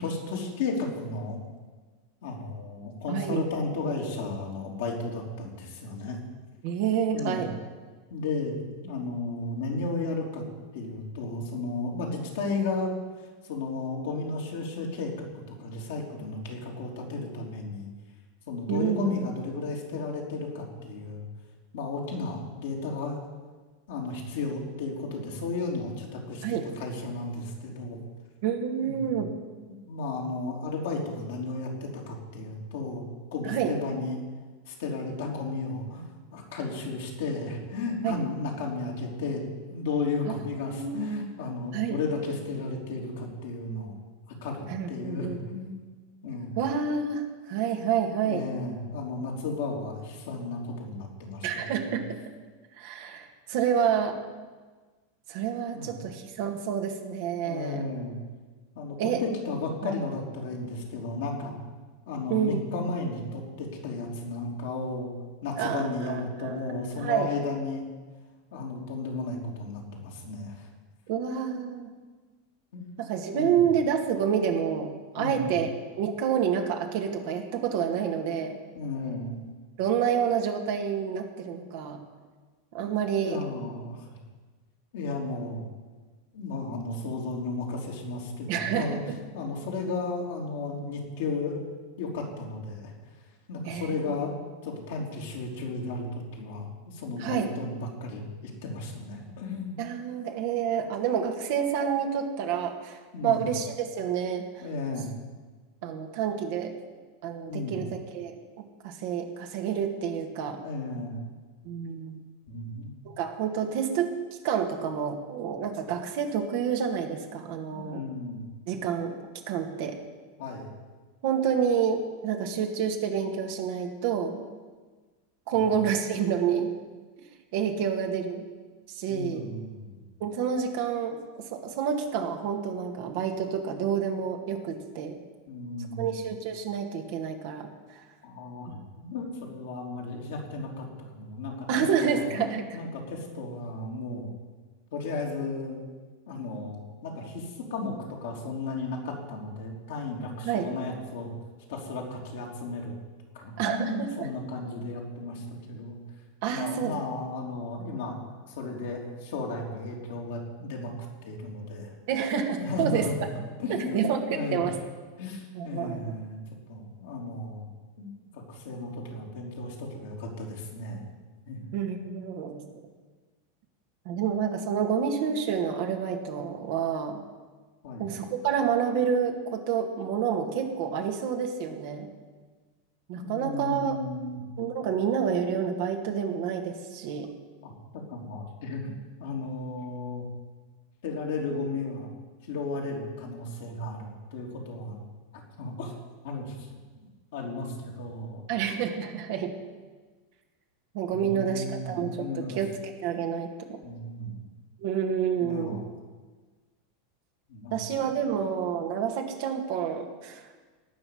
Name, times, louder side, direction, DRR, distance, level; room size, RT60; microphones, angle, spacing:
voice 1, 0.0-1.4 2.2-6.2 7.1-7.5 8.1-8.5 8.8-10.4 10.7-13.0 13.5-17.9 18.5-21.3 21.7-23.2 23.9-28.0 28.8-29.2 29.9-33.0 33.3-34.2 34.7-36.1 36.3-39.4 39.7-44.0 44.4-45.7 46.2-46.6 48.2-52.0 55.7-55.9 57.4-58.2 58.8-61.5 62.1-65.1 65.4-67.9 68.5-70.6 72.7-72.8 73.3-73.6 75.2-75.5 78.8-79.3 83.2-84.0 84.9-85.7 86.3-89.0 89.3-91.6 92.0-92.9 93.5-94.4 94.6-96.1 96.3-98.3 98.6-99.8 103.1-103.5 104.6-105.1 107.5-107.8 110.5-111.2 112.5-112.9 117.7-118.4 120.4-120.7 125.6-125.7 129.1-130.0 135.5-136.1 138.2-138.7 138.9-140.9 141.1-141.7 142.0-144.3 144.9-145.9 146.3-151.3 151.7-152.9 153.3-156.0 156.5-160.9 161.2-161.9 162.6-163.1 163.6-164.6 165.2-166.4 166.7-167.6 168.0-171.0 171.5-171.7 177.8-178.1 183.2-184.4 187.6-188.9 189.2-190.2 191.0-192.1 192.5-195.0 195.6-195.9 196.2-196.6 197.0-198.4 201.1-202.6 203.8-204.4 205.4-205.8 207.5-208.1, left 3 dB, 70° left, -1 dB, 3.3 m, -34 dB
voice 2, 3.1-3.4 6.6-7.6 18.7-19.1 26.4-26.7 28.4-29.3 33.4-33.8 38.0-38.2 40.3-40.4 40.7-41.0 41.7-42.0 44.7-45.4 46.6-48.5 51.4-52.0 52.8-54.2 55.3-57.8 59.0-59.2 59.8-60.0 62.3-62.6 65.6-66.7 67.0-67.3 71.1-71.9 73.0-78.6 79.8-82.0 82.7-83.4 88.5-89.1 93.6-94.1 97.2-97.5 99.8-104.6 105.8-106.7 107.2-108.4 108.8-110.6 111.6-112.2 113.2-114.1 114.4-118.0 118.7-119.2 119.5-120.0 121.2-124.4 125.5-126.7 127.5-128.4 128.9-129.5 130.2-135.2 136.0-137.7 141.7-142.8 150.4-150.7 153.6-154.3 156.4-157.0 162.1-163.1 163.7-164.7 165.5-166.1 171.7-172.7 174.1-177.2 178.0-182.1 183.1-184.0 184.6-187.3 198.5-199.5 200.9-203.8 204.8-205.8 207.7-210.4, right 7 dB, 60° right, 3 dB, 2.0 m, -29 dB
17.5 x 6.1 x 8.7 m, 1.4 s
hypercardioid pair, 90°, 0 cm